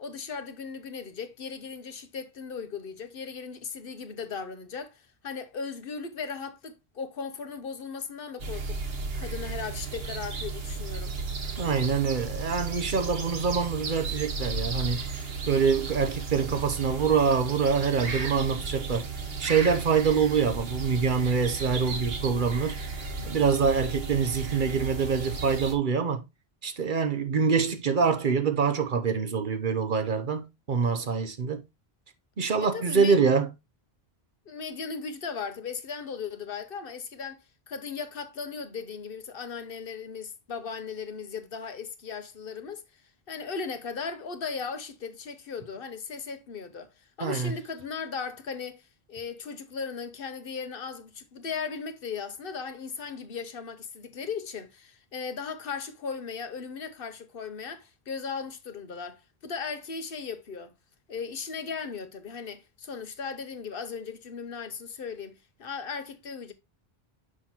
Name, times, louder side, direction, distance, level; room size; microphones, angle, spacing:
voice 1, 0.0-8.8 9.1-11.2 32.6-33.2 34.5-37.4 37.7-43.0 43.3-60.7 61.1-66.5, left 5 dB, 65° left, 1.0 m, -37 dB
sound 1, 8.4-25.7, right 4 dB, 70° right, 1.4 m, -34 dB
voice 2, 11.6-15.0 15.5-19.1 19.4-22.8 23.2-26.3 26.6-31.6 32.4-33.5 47.2-47.5, right 6 dB, 55° right, 0.9 m, -25 dB
6.2 x 5.7 x 2.9 m
omnidirectional pair, 1.0 m